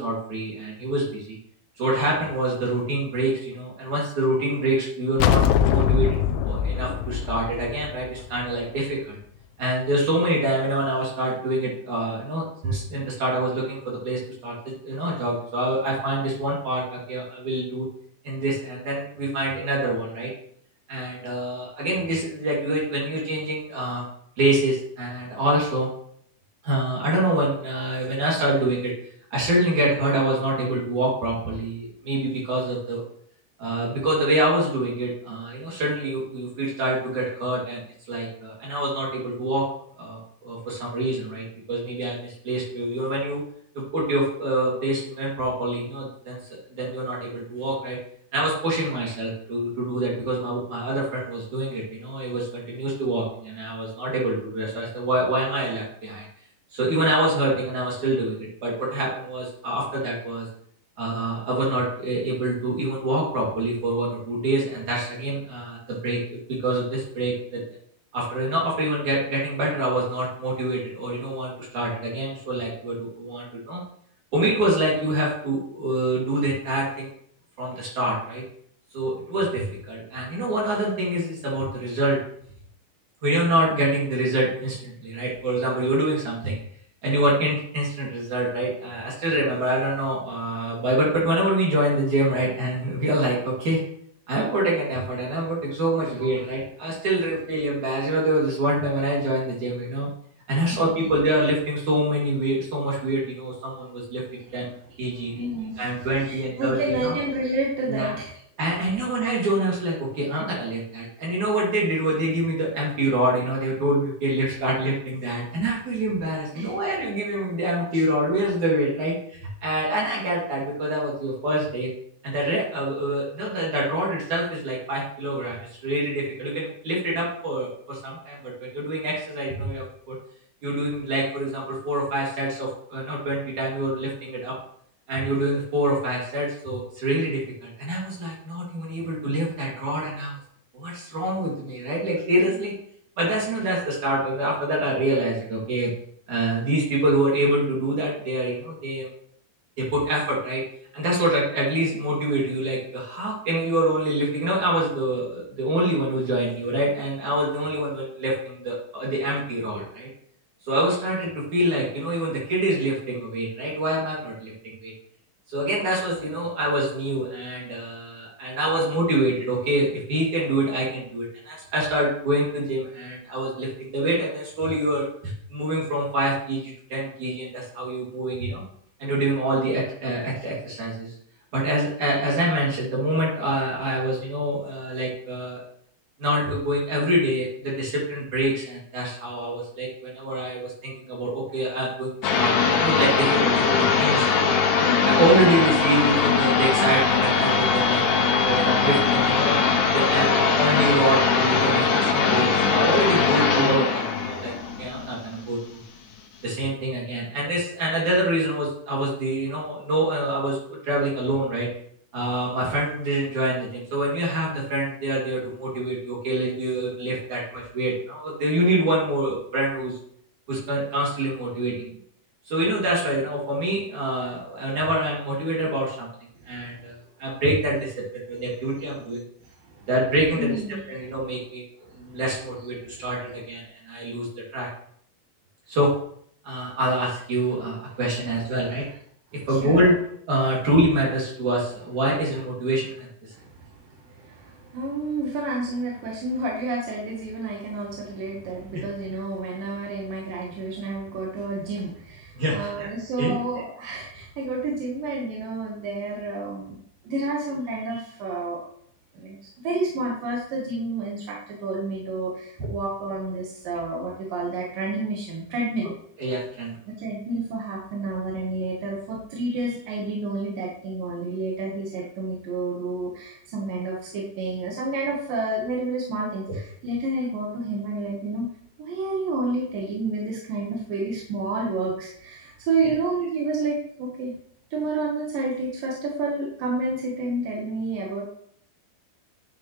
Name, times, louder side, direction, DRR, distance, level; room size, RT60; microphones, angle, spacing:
voice 1, 0.0-1.4 1.8-9.2 9.6-14.6 14.8-17.9 18.2-20.3 20.9-24.0 24.4-25.9 26.6-28.9 29.3-33.0 33.6-39.7 40.0-43.4 43.9-46.4 46.8-48.0 48.3-56.3 56.7-60.5 61.0-66.2 66.6-67.6 68.1-73.8 74.3-77.1 77.6-78.4 78.9-82.2 83.2-86.6 87.0-93.8 94.3-100.1 100.5-104.7 105.0-105.3 105.8-107.1 107.9-108.1 108.6-121.9 122.2-130.2 130.6-134.5 135.1-140.4 140.7-142.7 143.2-145.9 146.3-149.1 149.8-150.6 150.9-160.1 160.6-164.5 164.8-164.9 165.5-178.6 179.0-181.1 181.5-185.6 186.2-194.7 195.0-199.6 199.9-204.5 204.8-205.8 206.4-211.7 212.1-220.0 220.5-221.9 222.5-226.1 226.5-227.9 228.3-229.2 229.9-230.6 230.9-231.6 232.0-234.7 235.7-235.9 236.4-238.9 239.5-240.0 240.3-242.9 243.2-243.3 248.7-248.8 252.4-252.8 253.2-253.3 262.6-262.7 266.2-266.8 282.8-282.9, right 1 dB, 60° right, -4 dB, 4.0 m, -25 dB
sound 1, 5.2-8.6, left 9 dB, 90° left, 2.3 m, -22 dB
voice 2, 100.7-101.1 104.5-104.6 105.3-105.9 106.1-108.4 116.5-116.7 117.9-118.0 226.5-226.9 229.4-229.9 230.3-230.8 231.9-232.2 232.9-233.0 239.3-239.8 243.3-256.8 257.0-258.6 259.1-259.4 259.6-265.9 266.9-278.5 278.8-284.4 284.7-288.2, right 2 dB, 80° right, -3 dB, 3.2 m, -30 dB
sound 2, 192.2-205.7, left 5 dB, 75° left, 2.6 m, -21 dB
10.0 x 8.2 x 3.2 m, 0.64 s
omnidirectional pair, 3.9 m